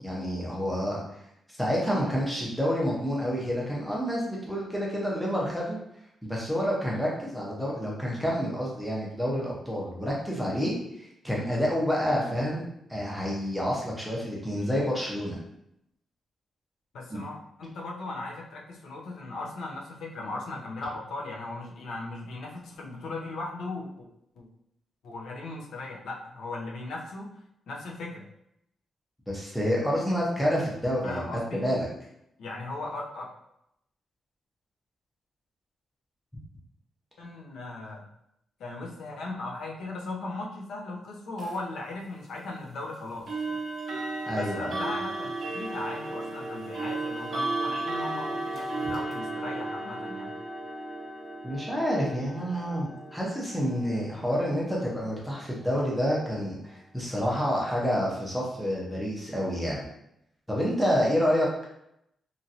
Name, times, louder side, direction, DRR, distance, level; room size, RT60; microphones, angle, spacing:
voice 1, 0.0-1.0 1.5-5.8 6.2-10.7 11.0-12.6 12.9-15.4 17.1-17.2 29.3-31.2 31.5-31.9 44.3-44.9 51.4-56.6 56.9-59.9 60.5-61.7, equal, ahead, -4 dB, 0.6 m, -28 dB
voice 2, 16.9-24.1 24.4-24.5 25.0-27.4 27.7-28.3 31.0-31.6 32.4-33.3 37.2-38.1 38.6-43.6 44.3-50.3, left 2 dB, 90° left, -2 dB, 0.6 m, -38 dB
sound 1, 41.4-41.6 43.3-56.1, right 2 dB, 45° right, 0.7 m, -35 dB
3.0 x 2.5 x 2.7 m, 0.78 s
wide cardioid pair, 180°, 0 cm